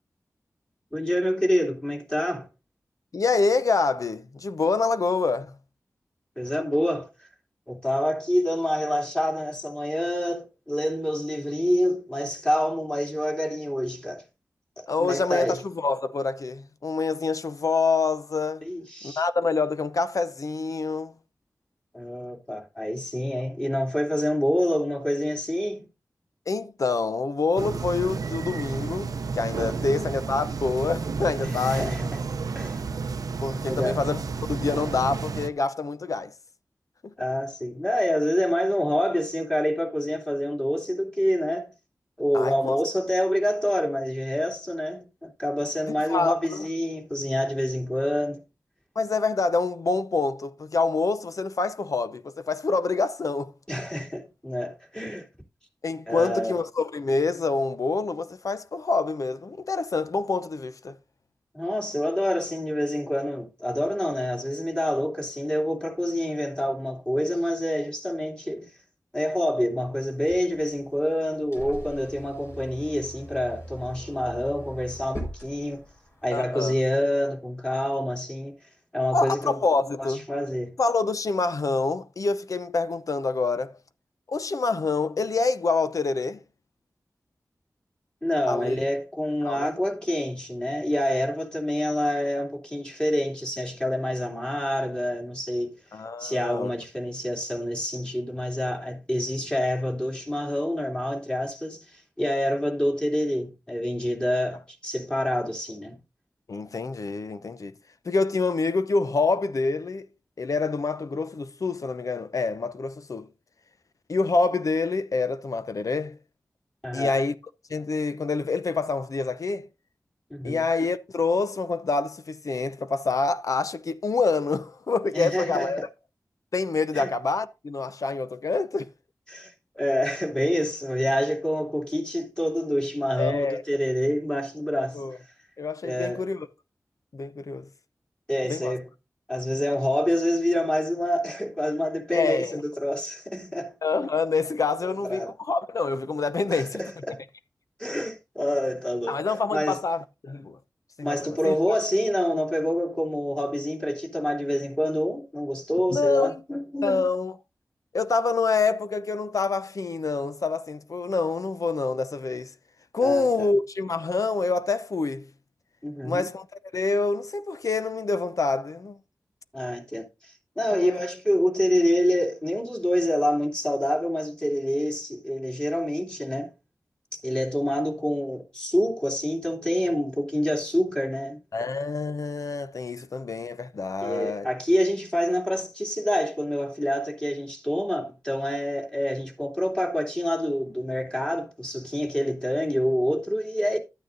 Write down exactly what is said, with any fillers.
Bom dia, meu querido. Como é que tá? E aí, Gabi? De boa na Lagoa. Coisa boa. Eu tava aqui dando uma relaxada nessa manhã, lendo meus livrinhos, mais calmo, mais devagarinho hoje, cara. Como é Hoje que tá amanhã tá aí? chuvosa por aqui. Uma manhãzinha chuvosa, Ixi, nada melhor do que um cafezinho. opa, aí sim, hein? E não foi fazer um bolo, alguma coisinha assim? Então, o bolo foi o do domingo, que ainda terça ainda tá boa, ainda tá, porque também Já. fazer todo dia não dá, porque gasta muito gás. Ah, sim. Não, e às vezes é mais um hobby, assim, o cara ir pra cozinha fazer um doce do que, né? O Ai, com almoço até é obrigatório, mas de resto, né? Acaba sendo de mais um fato. hobbyzinho, cozinhar de vez em quando. Mas é verdade, é um bom ponto, porque almoço você não faz por hobby, você faz por obrigação. Né? Enquanto que uma sobremesa ou um bolo você faz por hobby mesmo. Interessante, bom ponto de vista. Nossa, eu adoro, assim, de vez em quando. Adoro não, né? Às vezes me dá a louca, assim, daí eu vou pra cozinha inventar alguma coisa, mas é justamente é hobby, uma coisa bem de vez em quando, ou quando eu tenho uma companhia, assim, pra tomar um chimarrão, conversar um pouquinho, aí vai Aham. cozinhando com calma, assim. É uma A, a coisa que eu gosto de propósito, fazer. falou do chimarrão e eu fiquei me perguntando agora, o chimarrão, ele é igual ao tererê? Não, ele Ali, é com não, né? água quente, né? E a erva também ela é um pouquinho diferente, assim, acho que ela é mais amarga, não sei se há Ah, alguma diferenciação nesse sentido, mas a, a- existe a erva do chimarrão, normal, entre aspas, e a erva do tererê, é vendida separado, assim, né? entendi, entendi. Porque eu tinha um amigo que o hobby dele, ele era do Mato Grosso do Sul, se eu não me engano. É, Mato Grosso do Sul. E o hobby dele era tomar tererê. E Aham. aí, a gente- quando ele, ele veio passar uns dias aqui, e Uhum. aí ele trouxe uma quantidade suficiente para passar, acho que um ano. Porque essa galera tem medo de acabar, de não achar em outro canto. É, bem isso, viaja com, com o kit todo do chimarrão, do É, tererê embaixo do braço. pô, eu achei bem curioso, bem curioso. É, Bem isso massa. aí, às vezes é um hobby, às vezes vira mais uma, quase uma dependência É, do troço. aham, nesse caso eu não vi como Bravo. hobby, não, eu vi como dependência. Ai, tá Ah, louco. mas é uma forma de Mas, passar de boa. Sem mas tu problema. Sem provou assim, não, não pegou como hobbyzinho pra ti tomar de vez em quando um? Não gostou, sei Não, lá? então. Eu tava numa época que eu não tava afim, não. Estava assim, tipo, não, não vou não dessa vez. Ah, Com tá. o chimarrão, eu até fui. Mas Uhum. com o tererê, eu não sei por que, não me deu vontade. Não, Ah, entendo. Não, e eu não- acho que o tererê, ele, é- nenhum dos dois é lá muito saudável, mas o tererê, esse, ele geralmente, né? Ele é tomado com suco, assim, então tem um pouquinho de açúcar, né? Ah, tem isso também, é É, verdade. aqui a gente faz na praticidade. Quando meu afilhado aqui a gente toma, então é, é, a gente comprou o pacotinho lá do, do mercado, o suquinho aquele Tang ou outro, e aí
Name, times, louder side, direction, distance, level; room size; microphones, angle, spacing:
voice 1, 0.9-2.5 6.4-7.3 7.7-14.2 14.8-15.6 18.6-19.2 21.9-25.8 29.8-30.0 31.4-32.3 32.5-32.8 33.7-34.0 37.2-41.7 42.2-48.4 53.7-55.3 56.1-56.6 61.5-68.7 69.1-75.8 76.2-78.5 78.9-79.6 80.0-80.7 88.2-95.8 96.2-106.0 116.8-117.2 120.3-120.7 125.1-125.7 126.9-127.1 129.3-135.0 135.8-136.2 138.3-138.9 139.3-143.7 144.8-145.3 146.5-147.2 147.8-149.2 149.5-149.8 151.0-157.1 163.0-163.5 165.8-166.3 169.5-176.5 177.1-181.4 184.0-193.8, equal, 15° left, 2.8 m, -27 dB
voice 2, 3.1-5.5 14.9-18.7 19.0-21.1 26.5-31.9 33.4-34.2 34.5-36.3 37.0-37.1 42.3-42.8 46.1-46.4 49.0-53.5 55.8-61.0 76.3-76.7 79.1-80.2 80.8-83.8 84.3-86.4 88.5-88.7 89.4-89.7 95.9-96.7 106.5-107.7 108.0-110.1 110.4-113.3 114.1-116.2 116.9-117.3 117.7-119.7 120.4-125.8 126.5-128.9 133.2-133.6 134.9-135.1 135.6-136.5 137.1-137.7 138.4-138.7 142.1-142.6 143.8-146.8 149.1-150.6 151.1-151.5 155.9-156.4 156.8-157.3 157.9-162.5 162.9-165.3 166.0-166.5 166.7-169.0 170.7-171.0 181.5-184.5, left 4 dB, 70° left, 0.7 m, -26 dB
sound 1, 27.6-35.5, right 4 dB, 90° right, 0.6 m, -31 dB
sound 2, 70.0-76.3, equal, 45° left, 4.9 m, -41 dB
12.0 x 9.0 x 2.6 m
wide cardioid pair, 65°, 6 cm